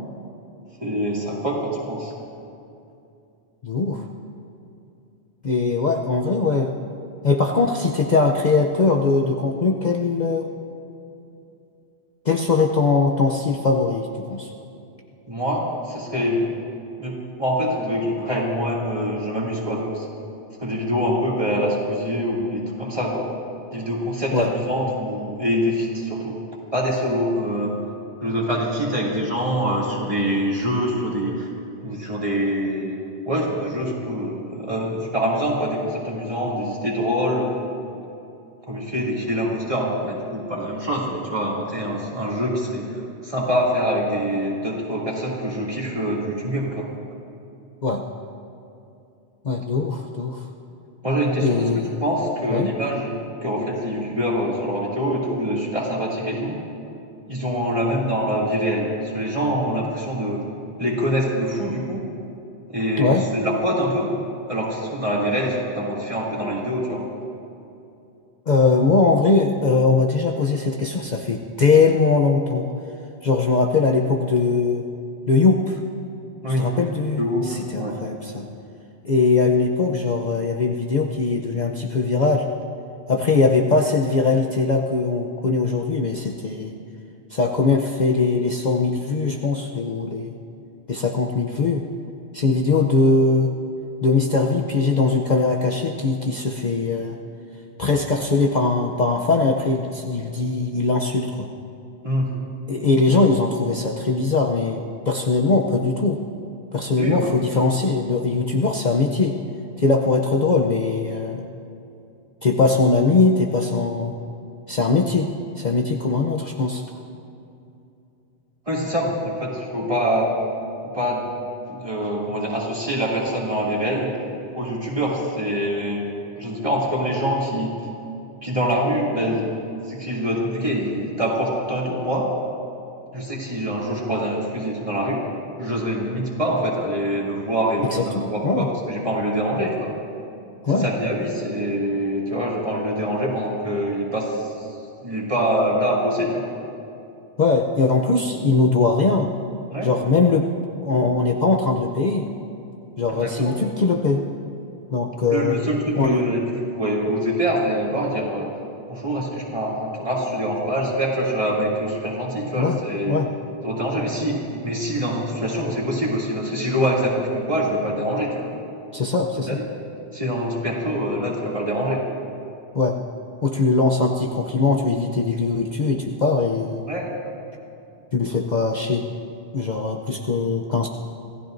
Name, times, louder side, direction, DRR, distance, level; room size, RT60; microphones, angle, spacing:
voice 1, 0.8-2.1 15.3-16.6 17.0-20.1 20.6-23.3 23.7-26.4 26.7-27.8 28.2-31.5 31.8-37.5 37.9-38.1 38.7-46.8 51.0-51.7 52.0-56.6 57.3-60.5 60.8-62.1 62.7-64.1 64.5-67.0 76.4-76.7 77.2-78.0 102.0-102.4 107.0-107.3 118.7-120.4 120.8-121.3 121.7-124.2 124.5-126.1 126.4-127.8 128.4-129.6 129.9-132.4 133.1-135.2 135.6-139.9 140.7-144.7 145.0-146.5 149.7-150.0 153.1-153.6 155.3-158.5 158.9-163.2 163.6-168.5 169.3-169.7 170.1-172.1 176.9-177.2, equal, 30° right, -5 dB, 2.7 m, -24 dB
voice 2, 3.6-4.0 5.4-6.7 7.2-10.5 12.3-14.5 24.3-24.5 47.8-48.0 49.4-50.4 51.4-52.0 52.5-52.7 63.0-63.2 68.5-72.7 73.2-74.8 75.3-75.8 76.6-78.5 79.0-82.5 83.1-86.7 87.3-90.3 90.9-91.8 92.3-93.5 94.0-97.2 97.8-101.5 102.7-106.2 106.7-109.4 109.8-111.4 112.4-114.1 114.7-115.3 115.6-116.8 137.9-138.7 140.6-140.9 147.4-149.3 149.8-150.5 150.8-152.3 153.0-154.2 154.9-155.7 156.0-156.2 162.6-162.8 163.1-163.3 168.9-169.6 172.7-173.0 173.4-176.8 178.1-179.0 179.5-180.9, left 3 dB, 45° left, 0 dB, 0.8 m, -21 dB
26.5 x 15.5 x 2.6 m, 2.7 s
omnidirectional pair, 1.2 m